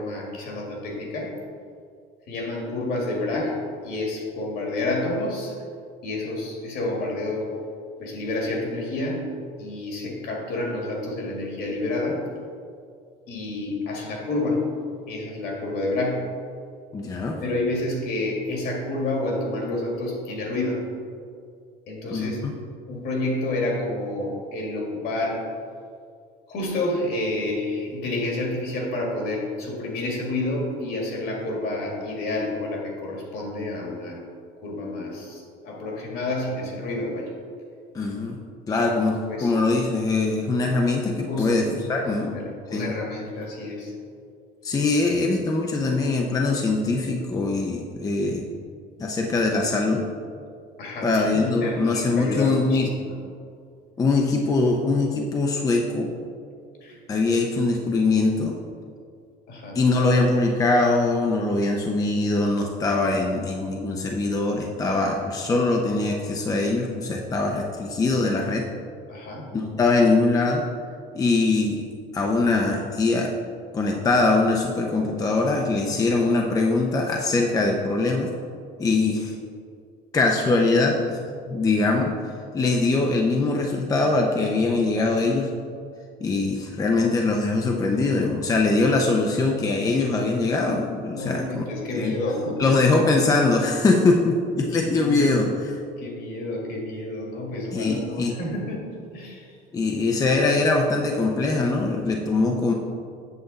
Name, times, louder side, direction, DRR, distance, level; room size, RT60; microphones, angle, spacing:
voice 1, 0.0-1.3 2.3-3.6 3.8-5.6 6.0-7.5 8.0-9.3 9.6-12.2 13.3-14.7 15.1-16.2 17.4-20.9 21.9-22.5 22.9-25.5 26.5-34.2 34.6-37.3 38.8-38.9 39.3-39.5 41.2-41.6 42.0-43.9 50.8-53.2 56.8-57.0 59.5-59.8 69.1-69.5 91.1-92.9 95.0-95.3 96.0-98.8 99.1-99.6, left 2 dB, 60° left, -1 dB, 2.1 m, -29 dB
voice 2, 16.9-17.4 22.1-22.5 37.9-38.4 38.7-42.4 42.7-42.9 44.6-48.5 49.0-50.1 51.0-52.9 54.0-56.1 57.1-58.5 59.7-68.7 69.5-70.6 71.1-71.8 72.1-73.3 73.7-78.3 78.8-79.4 80.1-81.2 81.5-82.1 82.5-85.5 86.2-91.6 91.9-92.2 92.6-95.7 97.7-98.4 99.7-102.7, left 3 dB, 20° left, 1 dB, 0.6 m, -22 dB
8.1 x 6.4 x 4.0 m, 2.3 s
cardioid pair, 135°, 19 cm